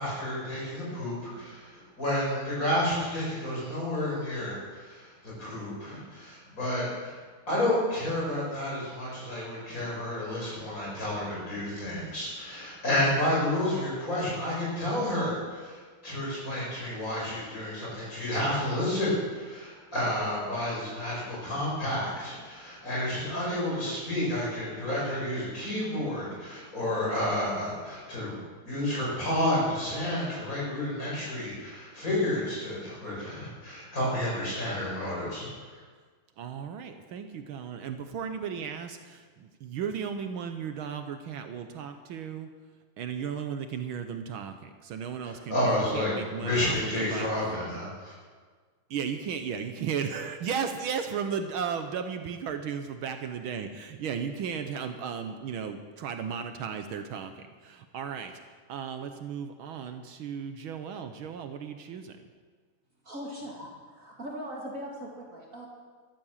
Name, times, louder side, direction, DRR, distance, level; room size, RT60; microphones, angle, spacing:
voice 1, 0.0-7.2 7.5-28.4 28.6-35.5 35.7-35.8 45.3-48.1, left 1 dB, 40° left, -5 dB, 7.0 m, -30 dB
voice 2, 36.4-42.5 43.0-47.3 48.9-57.3 57.6-58.3 58.7-62.2, right 7 dB, 75° right, 8 dB, 1.7 m, -35 dB
voice 3, 63.0-65.7, equal, 40° right, -2 dB, 2.7 m, -40 dB
14.0 x 12.5 x 7.3 m, 1.5 s
omnidirectional pair, 2.4 m